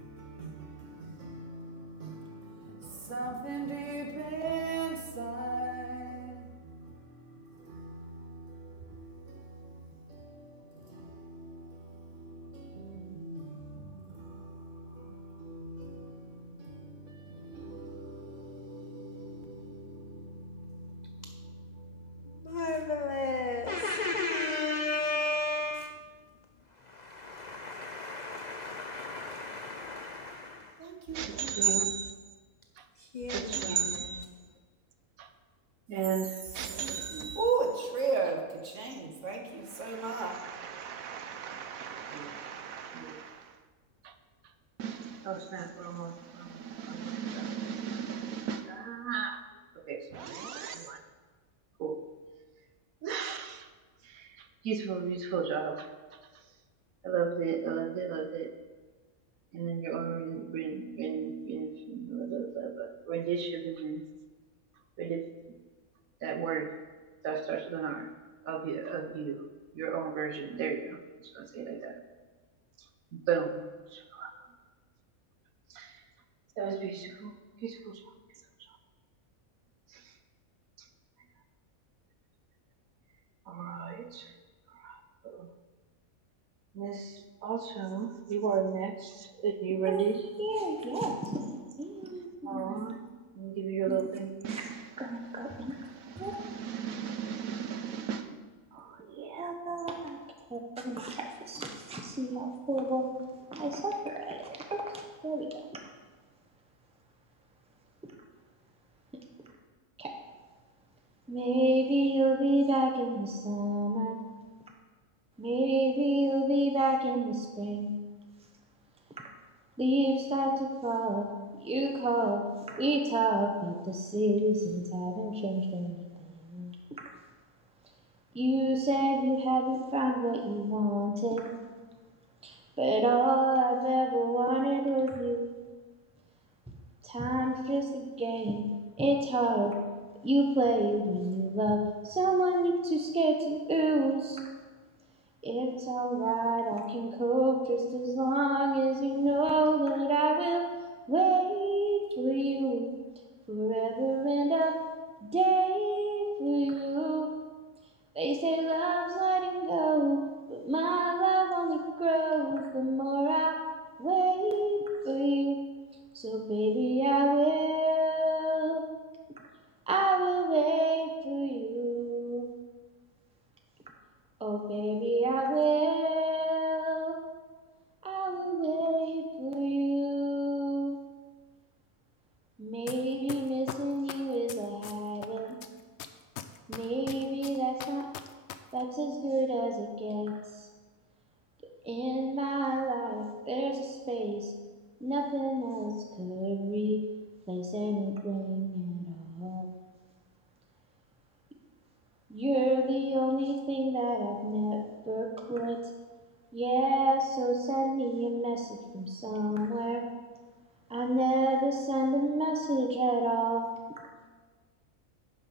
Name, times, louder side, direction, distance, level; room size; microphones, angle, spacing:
voice 1, 0.0-22.9 30.8-31.3 37.3-40.3, right 4 dB, 60° right, 1.6 m, -38 dB
voice 2, 22.4-26.0 26.9-30.8 33.0-34.3, left 3 dB, 80° left, 0.4 m, -34 dB
voice 3, 31.1-32.1 33.3-34.2 35.2-35.3 35.9-37.4 40.1-40.2 40.6-43.4 44.0-44.1 44.8-49.4 49.9-51.0 51.8-52.1 53.0-53.7 54.1-54.2 54.6-55.9 57.0-58.5 59.5-64.0 65.0-65.3 66.2-66.8 67.2-68.1 68.5-69.5 69.7-71.0 71.3-72.0 73.1-73.6 73.9-74.3 75.7-75.9 76.6-77.3 77.6-78.0 83.5-84.3 84.8-84.9 85.2-85.5 86.7-87.1 87.4-90.2 92.5-93.0 93.4-94.8 95.9-98.3 98.7-99.5, right 7 dB, 75° right, 1.1 m, -34 dB
voice 4, 90.4-93.0 93.9-94.0 94.5-94.6 95.0-95.7 96.2-96.3 99.4-100.2 100.5-103.1 103.5-105.6 110.0-110.1 111.3-114.2 115.4-117.9 119.8-121.3 121.6-122.4 122.8-126.7 128.3-131.5 132.4-135.5 137.0-138.7 139.0-139.7 140.2-144.4 145.4-150.6 151.1-152.9 153.5-154.7 155.3-157.3 158.1-160.2 160.5-163.6 164.0-165.6 166.1-168.8 169.9-172.5 174.4-177.2 178.0-181.0 182.6-185.6 186.7-188.0 188.7-190.3 191.8-194.5 195.0-197.0 197.5-199.7 202.3-205.8 206.5-210.0 210.9-213.6, right 1 dB, 5° right, 0.7 m, -29 dB
sound 1, 182.9-183.0 183.3-185.3 185.6-188.5 188.8-188.9, left 10 dB, 65° left, 0.8 m, -39 dB
10.5 x 5.2 x 5.6 m
omnidirectional pair, 1.5 m